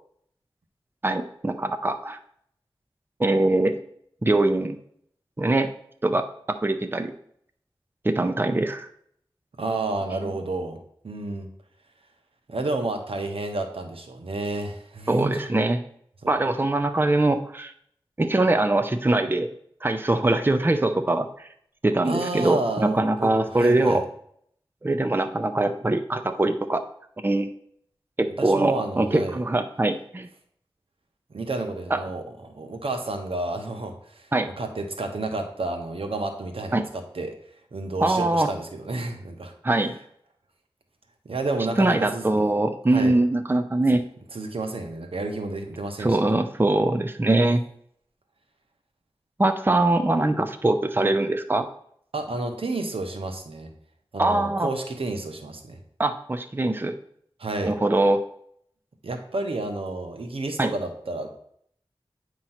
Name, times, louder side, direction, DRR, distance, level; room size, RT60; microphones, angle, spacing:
voice 1, 1.0-2.2 3.2-3.8 4.2-4.8 5.4-5.7 6.0-7.1 8.0-8.9 15.1-15.8 16.3-17.7 18.2-19.5 19.8-21.5 21.8-24.0 24.8-26.8 27.2-27.5 28.2-30.3 31.9-32.0 34.3-34.5 36.7-36.8 38.0-38.5 39.6-40.0 41.8-44.0 46.0-47.6 49.4-51.7 54.2-54.7 56.0-56.9 57.7-58.2 60.6-60.7, right 2 dB, 25° right, 8 dB, 0.5 m, -22 dB
voice 2, 9.6-10.8 11.0-11.5 12.5-15.4 16.2-16.3 22.0-24.0 28.4-29.4 31.3-34.3 34.6-37.3 37.7-39.5 41.2-42.2 42.9-43.1 44.3-46.2 52.1-53.7 54.1-55.8 57.4-57.7 59.0-61.3, right 2 dB, 90° right, 5 dB, 0.9 m, -30 dB
8.8 x 3.0 x 5.6 m, 0.67 s
wide cardioid pair, 65°, 9 cm